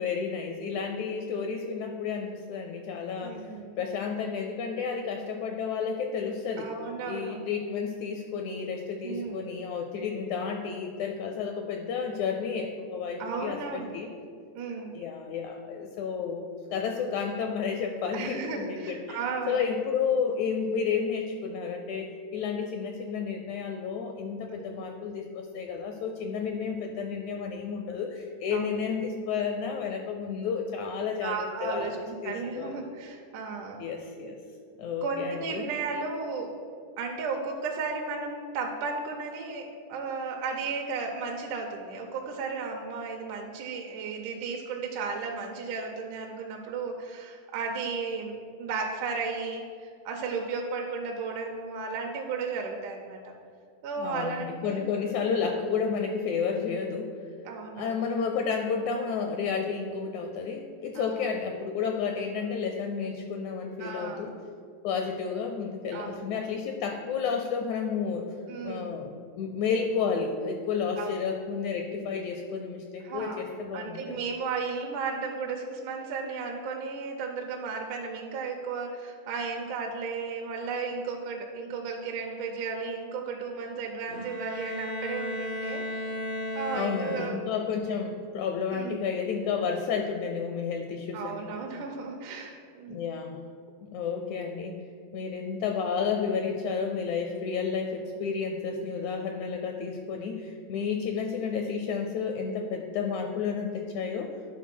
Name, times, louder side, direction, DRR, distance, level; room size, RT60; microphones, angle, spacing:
voice 1, 0.0-6.7 7.1-14.1 14.9-19.2 19.5-31.9 32.2-32.9 33.8-34.4 34.8-35.6 54.0-57.1 57.7-64.3 64.8-68.3 68.6-74.2 86.7-91.6 92.9-93.4 93.8-94.8 95.1-104.4, left 6 dB, 80° left, 4 dB, 1.7 m, -31 dB
voice 2, 3.2-3.8 6.6-7.4 9.0-9.6 13.2-14.0 14.6-15.1 18.1-19.6 24.7-24.8 28.5-28.7 31.2-33.9 35.0-36.5 37.0-53.3 53.8-54.9 57.5-58.0 61.0-61.2 63.8-64.3 65.9-66.5 68.5-69.0 71.0-71.1 73.0-73.5 73.7-86.0 86.5-87.5 88.7-89.0 91.1-93.2 100.8-100.9, right 4 dB, 75° right, 1 dB, 2.1 m, -34 dB
Bowed string instrument, 84.1-87.7, left 1 dB, 55° right, 0.7 m, -35 dB
11.0 x 3.8 x 5.9 m, 2.2 s
omnidirectional pair, 3.9 m